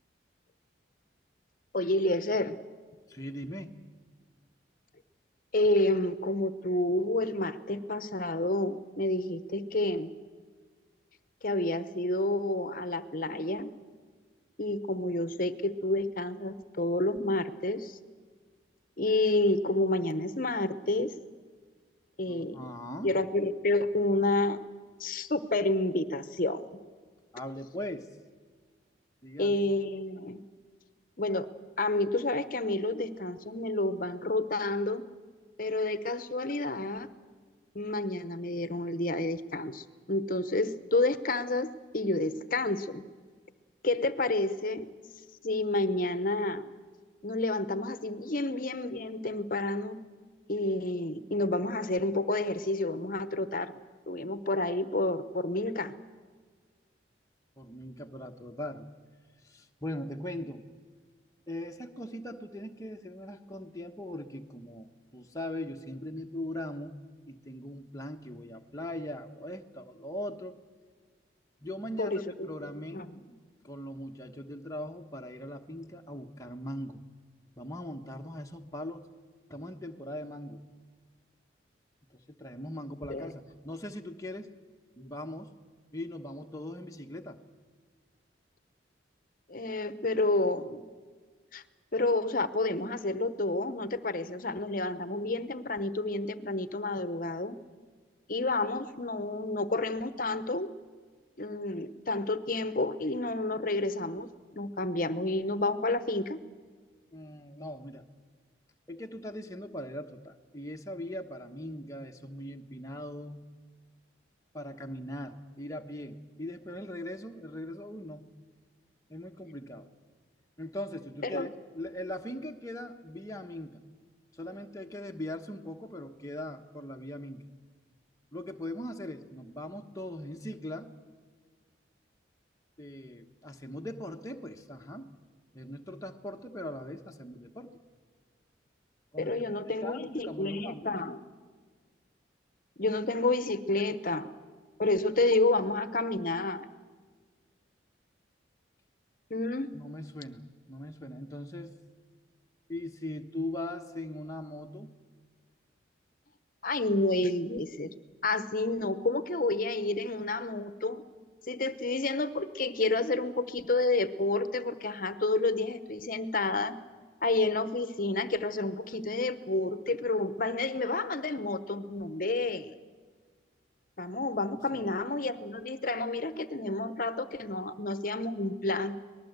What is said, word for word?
Oye, Eliezer, Sí, dime. em, como tú el martes pasado me dijiste que, que habías ido a la playa y como yo sé que tú descansas todos los martes y como mañana es martes, eh, Ah, quiero hacerte una super invitación. hable pues. Dígame. Eh, bueno, a mí tú sabes que a mí los descansos me los van rotando, pero de casualidad mañana me dieron el día de descanso. Entonces tú descansas y yo descanso. ¿Qué te parece si mañana nos levantamos así bien, bien, bien temprano y, y nos vamos a hacer un poco de ejercicio? Vamos a trotar. Estuvimos por ahí por, por Milka. Por Minca para trotar. Bueno, te cuento. Eh, esas cositas tú tienes que decírmelas con tiempo porque como tú sabes, yo siempre me programo y tengo un plan que voy a playa o esto o lo otro. Yo Por mañana eso me te estoy programé llamando. con los muchachos del trabajo para ir a la finca a buscar mango. Vamos a montarnos a esos palos. Estamos en temporada de mango. Entonces traemos mango para la casa. No sé si tú quieres, vamos y nos vamos todos en bicicleta. Eh, pero, pero, o sea, podemos hacerlo todo, ¿no te parece? O sea, nos levantamos bien tempranito, bien tempranito, madrugado, y vamos, no, no corremos tanto, mm, tanto tiempo, y no nos regresamos, nos cambiamos y nos vamos para la finca. Mm, no, mira, es que tú estás diciendo para ir a trotar. Y esa vía para Minga, eso es muy empinado, para caminar, ir a pie. Y después el regreso, el regreso, uy, no, es muy complicado. Entonces, si tú Pero, quieres, la, la finca queda vía Minga. Solamente hay que desviarse un poco, pero queda por la vía Minga. Lo que podemos hacer es, nos vamos todos en cicla, eh, hacemos deporte, pues, ajá, es nuestro transporte, pero a la vez hacemos deporte. pero Vamos yo a no tengo regresar, buscamos los mangos. bicicleta, yo no tengo bicicleta, por eso te digo, vamos a caminar. No ¿Mm? me suena, no me suena. Entonces, ¿y si tú vas en una moto? Ay, no, Eliezer, así no, ¿cómo que voy a ir en una moto? Si te estoy diciendo porque quiero hacer un poquito de deporte, porque ajá, todos los días estoy sentada ahí en la oficina, quiero hacer un poquito de deporte, pero vaina, y me vas a mandar en moto, no ve, vamos, vamos, Sí. caminamos y así nos distraemos. Mira que tenemos un rato que no, no hacíamos un plan.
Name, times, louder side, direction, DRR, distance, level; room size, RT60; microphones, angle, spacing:
voice 1, 1.7-2.6 5.5-10.1 11.4-13.7 14.6-18.0 19.0-21.1 22.2-22.6 23.0-24.6 25.0-26.7 29.4-30.4 31.2-31.5 31.8-35.0 35.6-37.1 37.7-43.0 43.8-44.9 45.4-46.7 47.2-50.0 50.5-53.7 54.1-55.9 72.0-73.3 83.1-83.3 89.5-90.8 91.5-91.6 91.9-97.6 98.3-100.7 101.4-104.3 104.5-106.4 121.2-121.5 139.2-141.2 142.8-144.3 144.8-146.7 149.3-149.7 156.6-157.9 158.2-161.0 161.5-166.8 167.2-172.7 174.0-179.0, left 2 dB, 45° left, 13 dB, 0.9 m, -29 dB
voice 2, 3.1-3.8 22.3-23.1 27.3-28.1 29.2-29.6 57.6-58.9 59.4-60.6 61.5-67.0 67.3-70.6 71.6-73.1 73.6-77.0 77.6-79.1 79.5-80.6 82.1-84.5 85.0-85.5 85.9-87.4 107.1-108.1 108.9-113.5 114.5-118.2 119.1-119.9 120.6-123.8 124.3-127.5 128.3-130.9 132.8-135.1 135.5-137.8 139.1-141.0 149.7-150.4 150.7-151.8 152.7-154.9 174.7-174.9, left 1 dB, 15° left, 3 dB, 1.1 m, -40 dB
24.5 x 19.5 x 8.1 m, 1.6 s
head